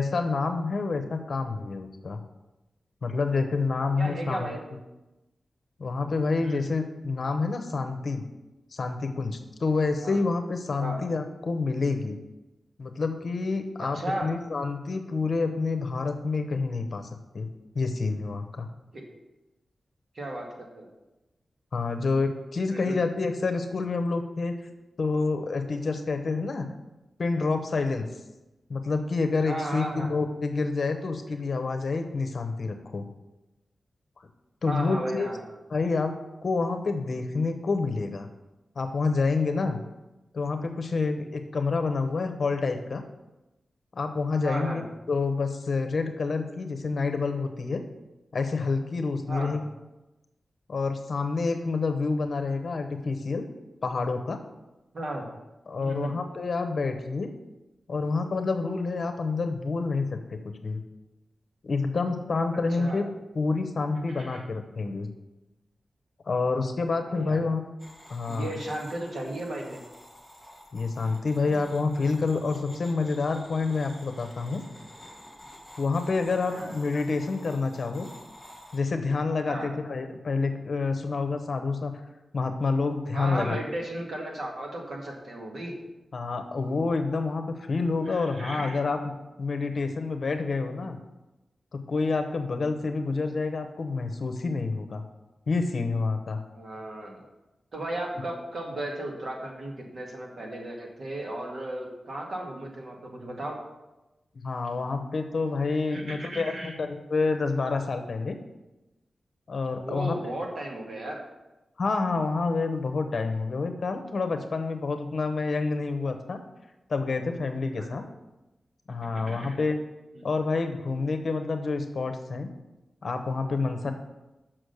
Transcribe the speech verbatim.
जैसा नाम है वैसा काम भी है उसका। मतलब जैसे नाम क्या है ये क्या भाई? शांति, वहां पे भाई जैसे नाम है ना शांति, शांति कुंज, तो वैसे ही हाँ वहां पे शांति हाँ। आपको मिलेगी। मतलब कि आप अच्छा। इतनी शांति पूरे अपने भारत में कहीं नहीं पा सकते। ये सीन है वहाँ का। कि- क्या बात करते हो? हाँ, जो एक चीज फिर कही तो। जाती है अक्सर स्कूल में हम लोग थे तो टीचर्स कहते थे ना, पिन ड्रॉप साइलेंस। मतलब कि अगर एक हाँ सुई हाँ की हाँ नोक पे गिर जाए तो उसकी भी आवाज आए, इतनी शांति रखो। तो हाँ वो हाँ भाई चीज हाँ। भाई आपको वहां पे देखने को मिलेगा। आप वहां जाएंगे ना, तो वहां पे कुछ एक, एक कमरा बना हुआ है हॉल टाइप का। आप वहां हाँ हाँ जाएंगे हाँ तो बस रेड कलर की जैसे नाइट बल्ब होती है, ऐसे हल्की रोशनी हाँ रहेगी। और सामने एक मतलब व्यू बना रहेगा आर्टिफिशियल पहाड़ों का। हाँ। और हम्म वहां हम्म। पे आप बैठिए। और वहां का मतलब रूल है, आप अंदर बोल नहीं सकते कुछ भी। एकदम शांत अच्छा। रहेंगे, पूरी शांति बना के रखेंगे। और उसके बाद फिर भाई बढ़िया। वहाँ, ये हाँ, शांति तो चाहिए भाई फिर। ये शांति भाई आप वहाँ फील करो। और सबसे मजेदार पॉइंट मैं आपको बताता हूँ, वहाँ पे अगर आप मेडिटेशन करना चाहो, जैसे ध्यान लगाते थे हाँ पहले, पहले अ, सुना होगा साधु सा महात्मा लोग हाँ ध्यान हाँ, लगाते थे। मेडिटेशन करना चाहो तो कर सकते हैं वो भी। हाँ, वो एकदम वहाँ पे फील होगा। और हाँ, अगर आप मेडिटेशन में बैठ गए हो ना, तो कोई आपके बगल से भी गुजर जाएगा, आपको महसूस ही नहीं होगा। ये सीन है वहाँ का। हाँ। तो भाई आप कब कब गए थे उत्तराखंड, कितने समय पहले गए थे और कहाँ कहाँ घूमे थे वहां पे कुछ बताओ। हाँ, वहाँ पे तो भाई मैं तो गया था करीब दस बारह साल पहले। और वहाँ ओ पे, बहुत टाइम हो गया यार। हाँ हाँ, वहाँ गए तो बहुत टाइम हो गया। वही कहा ना, थोड़ा बचपन में बहुत उतना मैं यंग नहीं हुआ था, तब गए थे फैमिली के साथ। हाँ हाँ, वहाँ पे। और भाई घूमने के मतलब जो स्पॉट्स हैं, आप वहाँ पे मनसा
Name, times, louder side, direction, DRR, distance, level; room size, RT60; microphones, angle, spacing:
voice 1, 0.0-2.2 3.0-4.5 5.8-8.2 8.7-12.2 12.8-17.1 17.3-17.5 17.7-18.7 21.7-24.7 25.0-26.7 27.2-28.1 28.7-33.0 34.6-35.3 35.7-36.1 36.4-38.3 38.8-39.8 40.3-43.0 43.9-44.8 45.1-47.8 48.3-49.6 50.7-53.5 53.8-54.4 55.7-57.3 57.9-60.8 61.6-63.0 63.3-65.1 66.3-67.6 68.1-68.5 70.7-74.6 75.8-78.1 78.7-82.0 82.3-83.6 86.1-89.1 89.4-91.0 91.7-95.0 95.5-96.4 104.3-108.4 109.5-110.2 111.8-116.4 116.9-118.0 118.9-119.8 120.2-122.5 123.0-123.9, left 4 dB, 55° left, 6 dB, 0.8 m, -28 dB
voice 2, 4.0-4.6 6.4-6.6 10.0-10.2 10.8-11.0 13.8-14.3 18.9-19.1 20.1-20.5 20.7-20.9 22.7-22.9 29.4-30.1 34.6-35.5 44.4-44.8 49.3-49.6 54.9-55.3 55.8-56.1 62.8-63.0 64.1-64.4 67.1-67.4 68.3-69.8 71.5-71.6 76.5-76.7 79.5-79.7 83.1-85.8 88.0-88.8 96.5-97.2 97.7-103.6 105.9-106.8 109.8-111.2 117.7-117.9 119.3-119.6 120.1-120.3, right 1 dB, 55° right, -1 dB, 1.8 m, -35 dB
sound 1, 67.8-78.8, equal, ahead, 2.3 m, -50 dB
6.3 x 6.1 x 6.6 m, 1.0 s
wide cardioid pair, 135°, 0 cm